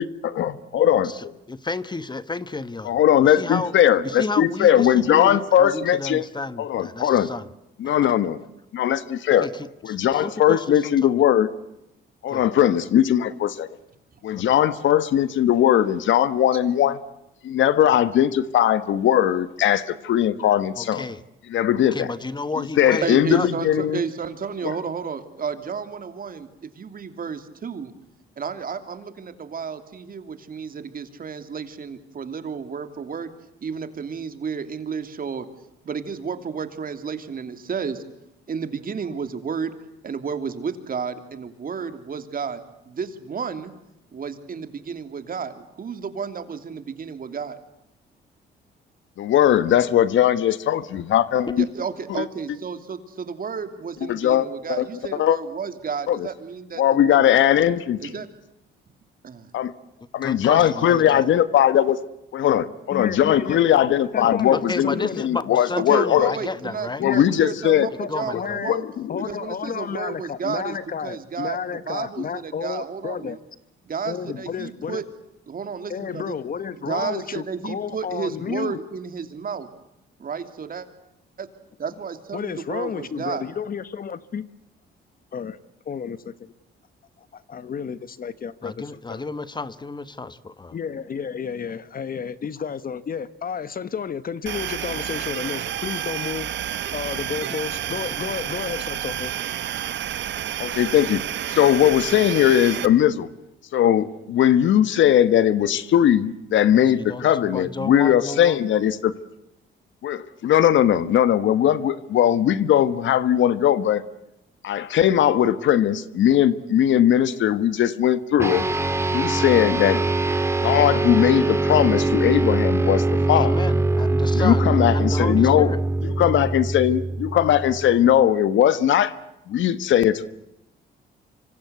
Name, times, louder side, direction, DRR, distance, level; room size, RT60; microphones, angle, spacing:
voice 1, 0.0-1.3 2.8-6.2 6.6-7.3 7.8-8.4 8.7-9.5 9.8-11.5 12.2-13.7 14.2-17.0 17.4-21.1 21.5-22.1 22.8-24.0 49.2-51.6 52.1-52.2 54.1-54.8 55.2-55.4 56.1-56.2 56.8-58.1 59.5-59.7 60.1-62.0 62.3-66.3 67.0-67.9 68.7-69.2 100.6-101.2 101.5-103.3 103.7-109.1 110.0-114.0 114.6-118.6 119.1-120.0 120.6-123.5 124.3-125.7 126.0-129.1 129.5-130.3, left 10 dB, 75° left, 15 dB, 1.4 m, -19 dB
voice 2, 1.0-3.7 4.0-7.5 7.8-8.1 9.4-11.3 12.3-12.5 14.4-14.5 20.8-21.2 21.9-23.5 60.2-61.3 64.2-67.4 68.1-68.6 88.6-90.8 106.8-108.6 123.1-125.8, left 3 dB, 20° left, 15 dB, 1.4 m, -32 dB
voice 3, 23.0-27.9 28.4-33.3 33.6-35.5 35.8-38.0 38.5-39.7 40.0-43.7 44.1-47.6 51.6-57.4 58.0-58.3 59.2-59.5 65.8-68.9 69.2-71.6 71.9-73.4 73.8-75.0 75.5-76.3 76.8-79.7 80.2-80.9 81.4-81.5 81.8-83.4, right 6 dB, 45° right, 9 dB, 3.0 m, -32 dB
voice 4, 62.9-65.3 67.0-67.3 68.0-68.7 69.1-73.4 74.0-75.0 75.9-78.8 82.3-84.5 85.3-85.6 85.9-86.3 87.3-88.7 89.1-89.3 90.7-96.5 96.9-99.3, left 7 dB, 45° left, 15 dB, 1.3 m, -31 dB
sound 1, 94.5-102.9, right 10 dB, 65° right, 1.6 m, -30 dB
sound 2, 118.4-128.1, right 2 dB, 15° right, 2.0 m, -23 dB
26.0 x 25.5 x 8.2 m, 0.85 s
cardioid pair, 90°, 20 cm